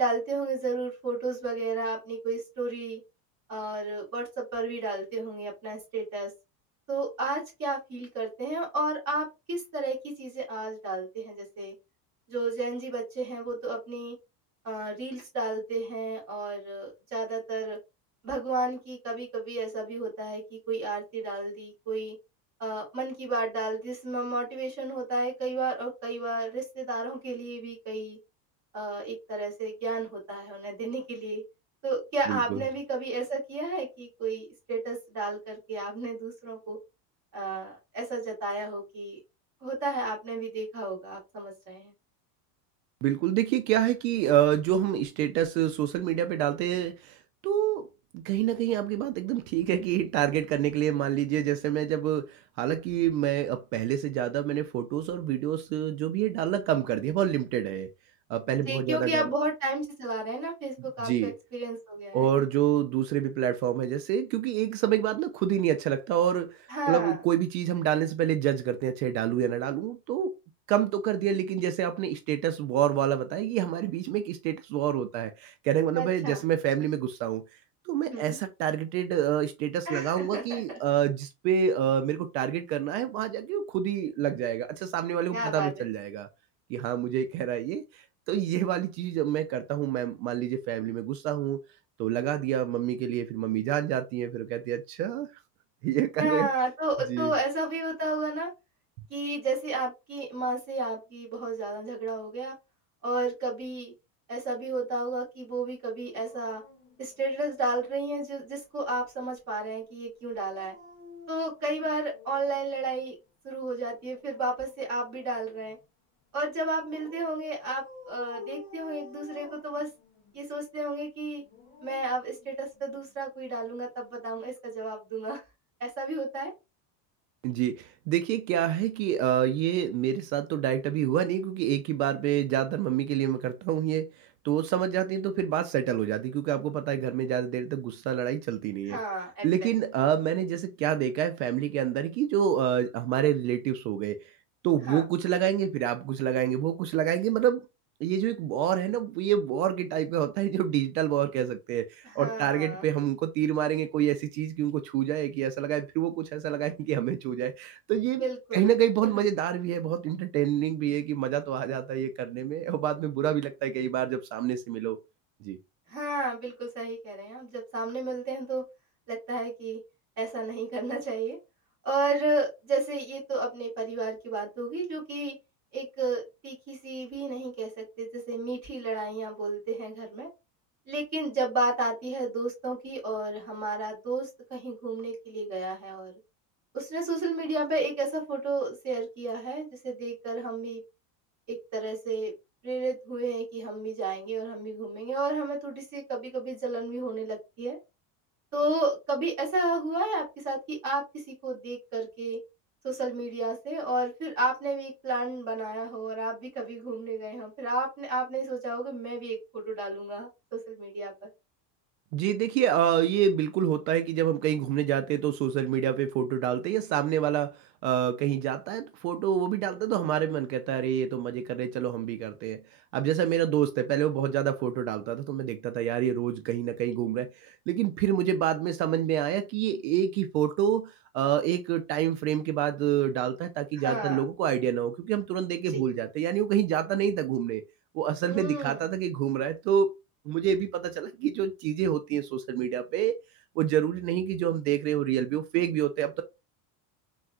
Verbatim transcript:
डालते होंगे ज़रूर फ़ोटोज़ वग़ैरह अपनी कोई स्टोरी और व्हाट्सएप पर भी डालते होंगे अपना स्टेटस। तो आज क्या फ़ील करते हैं और आप किस तरह की चीज़ें आज डालते हैं? जैसे जो जेन ज़ी बच्चे हैं वो तो अपनी अ, रील्स डालते हैं और ज़्यादातर भगवान की कभी-कभी ऐसा भी होता है कि कोई आरती डाल दी, कोई अ, मन की बात डाल दी जिसमें मोटिवेशन होता है कई बार और कई बार रिश्तेदारों के लिए भी कई अ, एक तरह से ज्ञान होता है उन्हें देने के लिए। तो क्या बिल्कुल। आपने भी कभी ऐसा किया है कि कोई स्टेटस डाल कर के आपने दूसरों को अ, ऐसा जताया हो कि होता है आपने भी देखा होगा, आप समझ रहे हैं? बिल्कुल, देखिए क्या है कि अ, जो हम स्टेटस सोशल मीडिया पे डालते हैं, तो कहीं न कहीं आपकी बात एकदम ठीक है कि टारगेट करने के लिए मान लीजिए जैसे मैं जब हालाँकि मैं अब पहले से ज़्यादा मैंने फ़ोटोज़ और वीडियोज़ जो भी है डालना कम कर दिया, बहुत लिमिटेड है। अ, पहले जी, बहुत ज़्यादा क्योंकि आप डाल बहुत टाइम से चला रहे हैं ना फ़ेसबुक, आपको जी। एक्सपीरियंस हो गया है। और जो दूसरे भी प्लेटफ़ॉर्म है जैसे क्योंकि एक समय के बाद ना खुद ही नहीं अच्छा लगता और हाँ, मतलब कोई भी चीज़ हम डालने से पहले जज करते हैं, अच्छा ये डालूँ या ना डालूँ? तो कम तो कर दिया लेकिन जैसे आपने स्टेटस वॉर वाला बताया कि हमारे बीच में एक स्टेटस वॉर होता है। कहने का मतलब है अच्छा। जैसे मैं फैमिली में गुस्सा हूँ, तो मैं हुँ। ऐसा टारगेटेड अ, स्टेटस लगाऊँगा कि अ, जिस पे अ, मेरे को टारगेट करना है वहाँ जाके वो खुद ही लग जाएगा। अच्छा सामने वाले को क्या पता भी बात है! चल जाएगा कि हाँ, मुझे कह रहा है ये। तो ये वाली चीज़ मैं करता हूँ, मैं मान लीजिए फैमिली में गुस्सा हूँ तो लगा दिया मम्मी के लिए, फिर मम्मी जान जाती हैं, फिर वो कहती है, "अच्छा, ये कर रहे हो?" हाँ, तो तो जी, ऐसा भी होता होगा ना कि जैसे आपकी माँ से आपकी बहुत ज़्यादा झगड़ा हो गया और कभी ऐसा भी होता होगा कि वो भी कभी ऐसा स्टेटस डाल रही हैं जो जिसको आप समझ पा रहे हैं कि ये क्यों डाला है। तो कई बार ऑनलाइन लड़ाई शुरू हो जाती है, फिर वापस से आप भी डाल रहे हैं और जब आप मिलते होंगे, आप अ, देखते होंगे एक-दूसरे को तो बस ये सोचते होंगे कि मैं अब स्टेटस पे दूसरा कोई डालूँगा तब बताऊँगा, इसका जवाब दूँगा। ऐसा भी होता है? जी। देखिए क्या है कि अ, ये मेरे साथ तो डायरेक्ट अभी हुआ नहीं क्योंकि एक ही बार में ज़्यादातर मम्मी के लिए मैं करता हूँ ये, तो वो समझ जाती हैं तो फिर बात सेटल हो जाती है क्योंकि आपको पता है घर में ज़्यादा देर तक गुस्सा लड़ाई चलती नहीं है। हाँ, लेकिन एग्ज़ैक्टली। अ, मैंने जैसे क्या देखा है फैमिली के अंदर कि जो अ, हमारे रिलेटिव्स हो गए, तो वो हाँ, कुछ लगाएँगे, फिर आप कुछ लगाएँगे, वो कुछ लगाएँगे मतलब ये जो एक वॉर है ना, ये वॉर के टाइप का होता है जो डिजिटल वॉर कह सकते हैं और टारगेट हाँ। पे हम उनको तीर मारेंगे कोई ऐसी चीज़ कि उनको छू जाए कि ऐसा लगाए, फिर वो कुछ ऐसा लगाएँगे कि हमें छू जाए। तो ये कहीं बिल्कुल। न कहीं बहुत मज़ेदार भी है, बहुत एंटरटेनिंग भी है कि मज़ा तो आ जाता है ये करने में और बाद में बुरा भी लगता है कई बार जब सामने से मिलो। जी। हाँ, बिल्कुल सही कह रहे हैं आप। जब सामने मिलते हैं तो लगता है कि ऐसा नहीं करना चाहिए। और जैसे ये तो अपने परिवार की बात होगी जो कि एक तीखी-सी भी नहीं कह सकते, जिसे मीठी लड़ाइयाँ बोलते हैं घर में। लेकिन जब बात आती है दोस्तों की और हमारा दोस्त कहीं घूमने के लिए गया है और उसने सोशल मीडिया पे एक ऐसा फ़ोटो शेयर किया है जिसे देखकर हम भी एक तरह से प्रेरित हुए हैं कि हम भी जाएँगे और हम भी घूमेंगे और हमें थोड़ी-सी कभी-कभी जलन भी होने लगती है। तो कभी ऐसा हुआ है आपके साथ कि आप किसी को देख कर के सोशल मीडिया से और फिर आपने भी एक प्लान बनाया हो और आप भी कभी घूमने गए हों, फिर आपने आपने सोचा हो कि मैं भी एक फ़ोटो डालूँगा सोशल मीडिया पर? जी, देखिए अ, ये बिल्कुल होता है कि जब हम कहीं घूमने जाते हैं तो सोशल मीडिया पे फ़ोटो डालते हैं या सामने वाला अ, कहीं जाता है तो फ़ोटो वो भी डालता है तो हमारे मन कहता है अरे ये तो मज़े कर रहे हैं चलो हम भी करते हैं। अब जैसा मेरा दोस्त है पहले वो बहुत ज़्यादा फ़ोटो डालता था तो मैं देखता था यार ये रोज़ कहीं न कहीं घूम रहा है। लेकिन फिर मुझे बाद में समझ में आया कि ये एक ही फ़ोटो अ, एक टाइम फ्रेम के बाद डालता है ताकि ज़्यादातर हाँ। लोगों को आइडिया ना हो क्योंकि हम तुरंत देख के जी। भूल जाते हैं। यानी वो कहीं जाता नहीं था घूमने, वो असल में हुँ। दिखाता था कि घूम रहा है तो मुझे ये भी पता चला कि जो चीज़ें होती हैं सोशल मीडिया पे, वो ज़रूरी नहीं कि जो हम देख रहे हो रियल भी हो, फेक भी होते हैं। अब तो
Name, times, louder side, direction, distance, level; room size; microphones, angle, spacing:
voice 1, 0.0-3.0 3.5-6.3 6.9-11.7 12.3-14.2 14.6-17.8 18.2-22.2 22.6-28.2 28.7-31.4 31.8-36.8 37.3-39.2 39.6-41.9 58.7-62.3 66.7-67.2 75.9-76.4 78.1-78.4 79.9-80.8 85.3-85.8 96.2-98.5 99.1-102.5 103.0-103.9 104.3-106.6 107.0-110.7 111.3-113.1 113.4-115.8 116.3-119.9 120.3-121.4 121.8-125.4 125.8-126.5 138.9-139.7 144.8-145.0 152.0-152.8 158.2-158.7 165.9-168.6 169.1-169.8 170.2-171.4 171.8-175.3 175.7-180.3 180.9-186.2 186.7-190.8 191.5-192.3 192.6-197.8 198.5-202.4 202.8-211.1 233.7-234.2 235.7-235.8 238.3-238.9, right 3 dB, 35° right, 1.9 m, -32 dB
voice 2, 32.3-32.6 43.0-47.2 47.4-47.9 48.1-57.9 58.3-59.3 61.0-61.3 62.1-70.3 70.7-77.4 77.9-86.3 86.7-91.6 92.0-95.3 95.8-96.5 97.1-97.3 127.4-139.0 139.4-144.2 144.6-147.6 148.0-158.2 158.5-165.0 165.4-165.6 212.1-217.6 217.8-222.6 222.9-237.6 237.9-239.9 240.3-243.1 243.6-246.2, right 11 dB, 85° right, 0.6 m, -27 dB
Dog, 106.0-107.9 110.3-112.7 114.0-115.7 116.8-120.4 121.4-123.0 124.3-124.5, left 5 dB, 20° left, 0.3 m, -49 dB
3.6 x 2.3 x 2.3 m
supercardioid pair, 145°, 48 cm